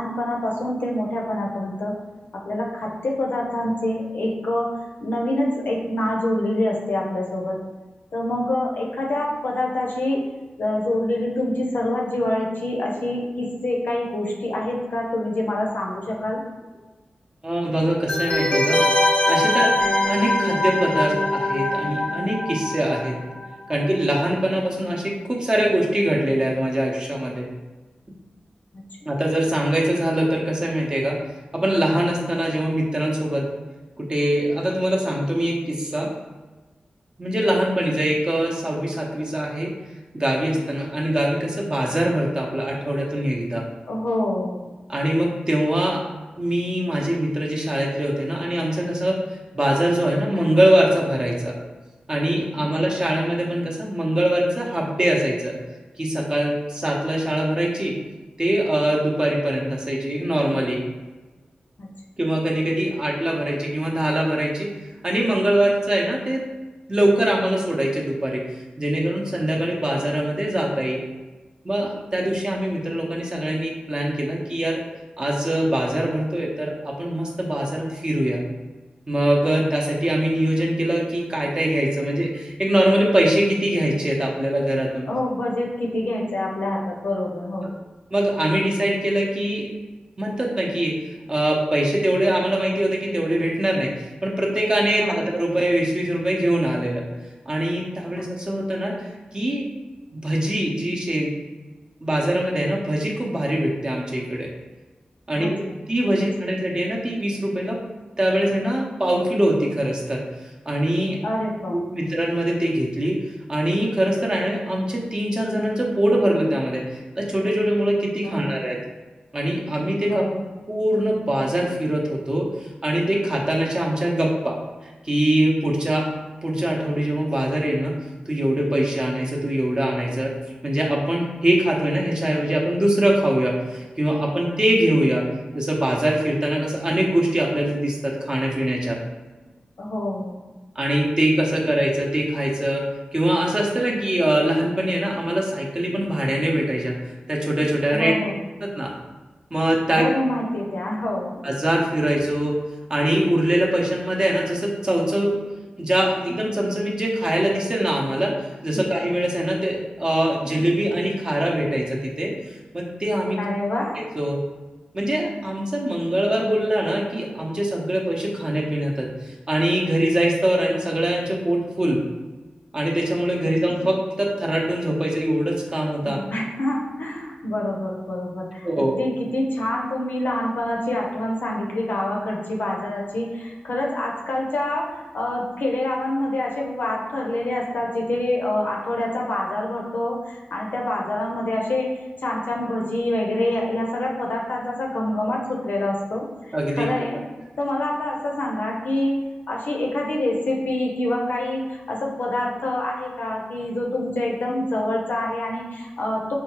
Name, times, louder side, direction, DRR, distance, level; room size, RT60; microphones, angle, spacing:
voice 1, 0.0-1.9 2.5-7.6 8.1-10.2 10.6-16.4 43.9-44.7 52.5-52.7 61.8-61.9 85.1-87.8 94.9-95.2 98.1-98.6 105.3-105.8 106.2-106.3 111.2-112.0 118.2-118.5 120.0-120.5 139.8-140.4 147.9-148.4 149.9-151.5 158.7-158.9 163.4-164.0 173.4-173.5 176.0-191.9 192.2-197.2 197.6-199.2 199.5-206.4, left 1 dB, 75° left, -1 dB, 0.6 m, -26 dB
voice 2, 17.4-18.8 19.3-19.7 20.1-23.1 23.7-27.4 29.0-31.2 31.5-33.5 34.0-36.1 37.2-39.7 40.1-43.6 44.9-46.0 46.4-49.2 49.5-51.5 52.1-55.5 56.0-57.9 58.4-60.8 62.2-64.7 65.0-66.4 66.9-68.4 68.8-71.0 71.6-74.8 75.2-78.4 79.1-85.1 88.1-89.7 90.2-90.9 91.3-97.0 97.5-99.7 100.1-101.4 102.0-104.5 105.3-107.8 108.2-110.2 110.7-111.2 111.7-113.2 113.5-118.8 119.3-120.3 120.7-122.5 122.8-124.6 125.0-126.1 126.4-127.9 128.3-130.3 130.6-135.3 135.5-139.0 140.8-147.0 147.3-148.2 148.6-148.9 149.5-150.0 151.4-152.6 152.9-155.4 155.8-158.3 158.6-162.4 162.7-163.4 164.2-164.4 164.9-169.1 169.5-172.0 172.7-176.2 178.6-179.0 196.5-196.9, right 1 dB, 25° right, -2 dB, 0.6 m, -23 dB
sound 1, 18.1-23.6 23.8-23.9, left 1 dB, 35° left, 0.4 m, -22 dB
4.2 x 2.3 x 2.9 m, 1.2 s
wide cardioid pair, 120°, 3 cm